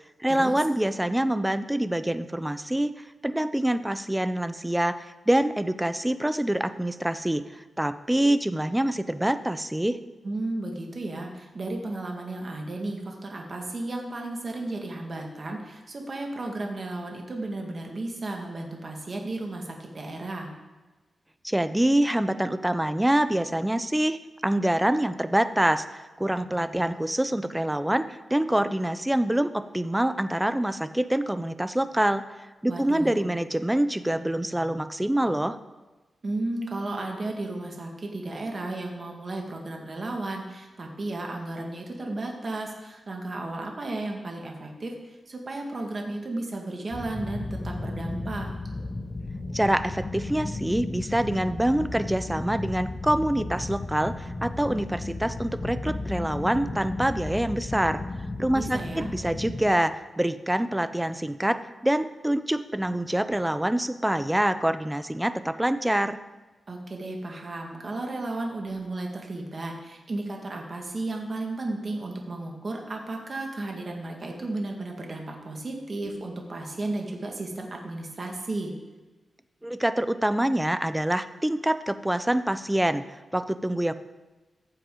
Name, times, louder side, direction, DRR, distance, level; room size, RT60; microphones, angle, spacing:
voice 1, 0.2-3.0 3.2-10.0 21.4-28.0 28.3-32.2 32.6-35.6 49.5-58.0 58.4-66.2 79.6-83.0 83.3-83.9, right 1 dB, 10° right, 12 dB, 0.5 m, -25 dB
voice 2, 10.2-20.5 32.7-33.3 36.2-48.5 58.5-59.1 66.7-78.7, right 2 dB, 40° right, 1 dB, 1.9 m, -34 dB
sound 1, 46.9-59.7, left 2 dB, 30° left, 0.7 m, -34 dB
15.0 x 7.6 x 3.8 m, 1.2 s
wide cardioid pair, 120°, 0 cm